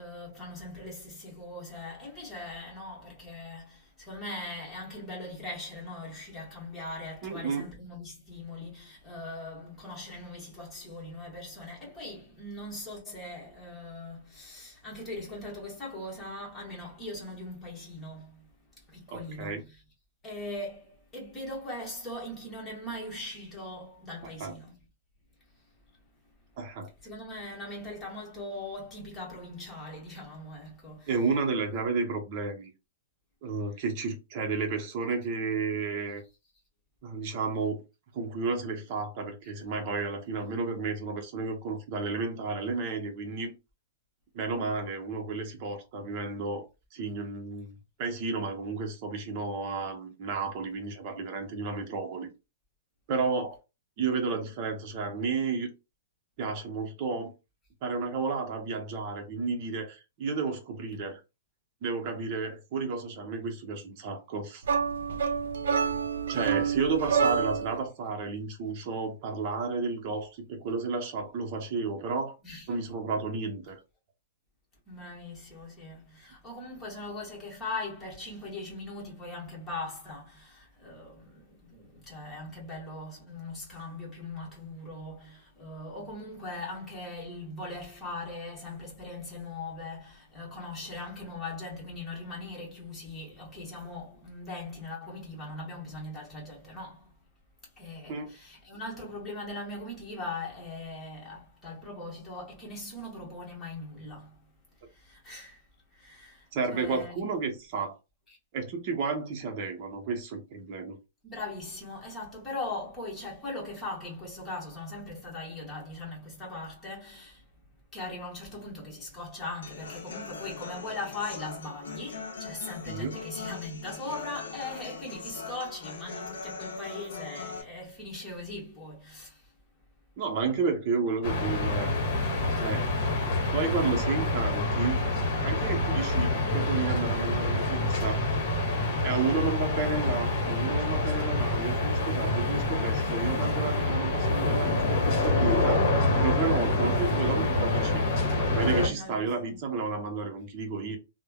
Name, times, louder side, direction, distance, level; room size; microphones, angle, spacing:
voice 1, 0.0-18.5 18.8-19.8 20.2-24.8 27.0-31.2 72.4-72.7 74.9-97.1 97.6-104.5 104.8-107.4 108.3-108.4 111.2-117.5 117.9-129.5 148.8-149.6, left 2 dB, 10° left, 1.2 m, -40 dB
voice 2, 7.2-7.6 19.1-19.6 24.4-24.5 26.6-26.9 31.1-32.7 33.4-36.2 37.0-37.8 38.1-43.5 44.3-46.6 46.9-47.7 48.0-52.3 53.1-53.6 54.0-55.7 56.4-57.3 57.8-61.2 61.8-64.6 66.3-72.3 72.7-73.8 98.1-98.3 106.5-107.9 108.5-111.0 122.9-123.1 130.2-131.9 132.6-132.9 133.5-135.0 135.4-138.2 139.0-145.9 146.2-148.0 148.4-151.0, right 4 dB, 40° right, 0.8 m, -32 dB
sound 1, 64.6-67.8, right 6 dB, 80° right, 0.6 m, -27 dB
Human voice / Acoustic guitar, 119.6-127.6, left 5 dB, 90° left, 0.6 m, -41 dB
sound 2, 131.2-148.9, left 2 dB, 40° left, 1.0 m, -26 dB
3.2 x 2.1 x 2.3 m
hypercardioid pair, 160°, 0 cm